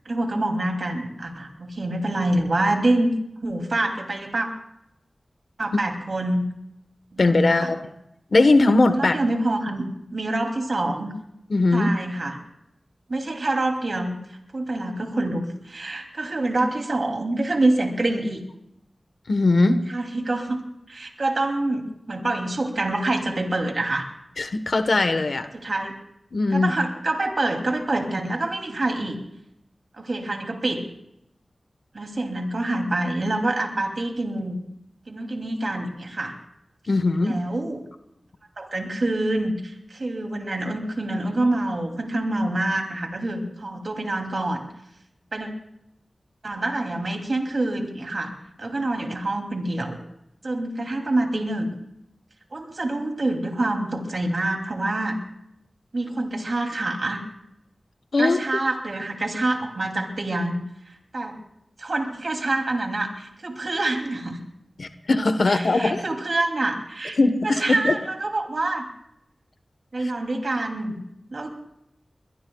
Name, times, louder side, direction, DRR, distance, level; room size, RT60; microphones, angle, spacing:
voice 1, 0.0-3.1 3.4-4.5 5.6-6.5 7.1-7.7 8.9-11.1 11.7-12.4 13.1-14.2 14.5-18.4 19.9-20.6 20.9-24.1 25.5-26.0 26.5-29.2 30.0-30.8 31.9-34.6 35.1-36.3 37.2-37.8 38.6-44.6 45.3-45.5 46.4-48.3 48.6-50.0 50.4-51.7 52.5-55.2 55.9-57.2 58.2-60.6 60.8-61.4 61.8-64.4 65.4-67.2 67.4-68.9 69.9-71.0 71.3-71.5, right 2 dB, 65° right, 2 dB, 2.8 m, -26 dB
voice 2, 7.2-7.8 8.3-9.2 11.5-11.9 19.3-19.8 24.4-25.5 26.3-26.7 36.9-37.4 58.1-58.4 64.8-66.0 67.2-67.9, left 2 dB, 75° left, 8 dB, 1.2 m, -20 dB
24.0 x 21.5 x 2.3 m, 0.79 s
wide cardioid pair, 55°, 0 cm